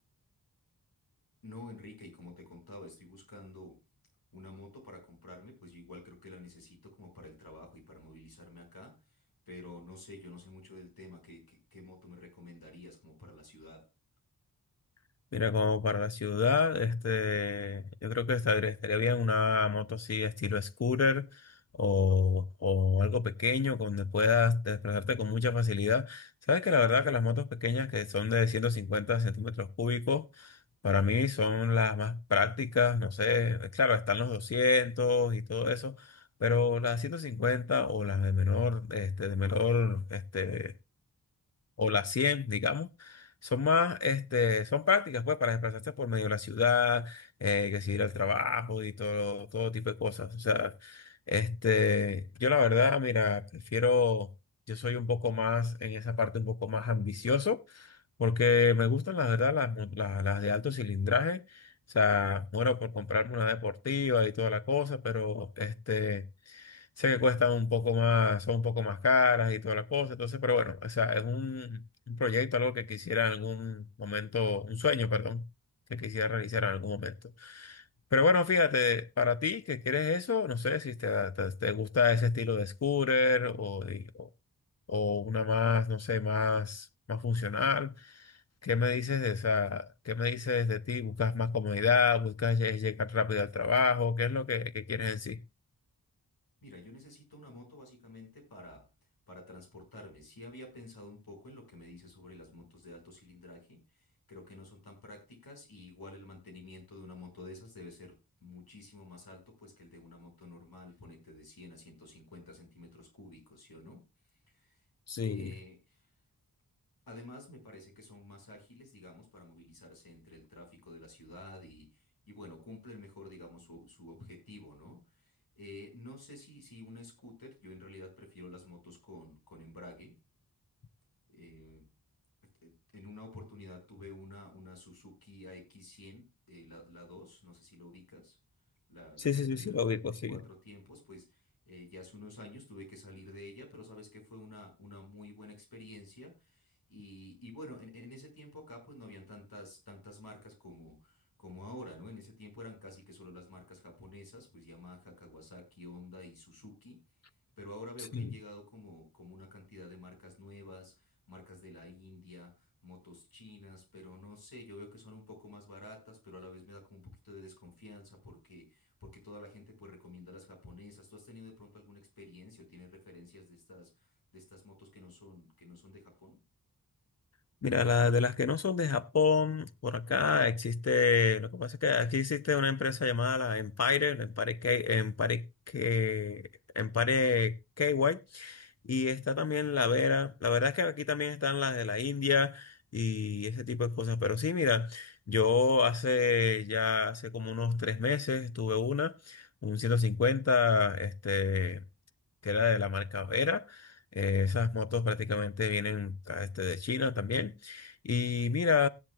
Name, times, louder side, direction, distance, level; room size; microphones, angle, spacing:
voice 1, 1.4-3.8 4.3-13.9 96.6-98.9 99.3-108.1 108.4-114.0 114.5-114.8 115.2-116.0 117.1-130.1 131.3-131.9 132.6-138.4 138.9-157.0 157.6-176.4, left 2 dB, 90° left, 6.0 m, -50 dB
voice 2, 15.3-21.5 21.8-30.6 30.8-36.2 36.4-40.7 41.8-54.3 54.7-75.4 75.9-77.1 77.4-77.8 78.1-84.3 84.9-88.3 88.6-95.4 115.1-115.5 139.2-140.4 177.6-185.4 185.7-186.4 186.8-201.8 202.4-208.9, left 5 dB, 45° left, 0.6 m, -29 dB
16.5 x 10.5 x 2.3 m
wide cardioid pair, 75°, 36 cm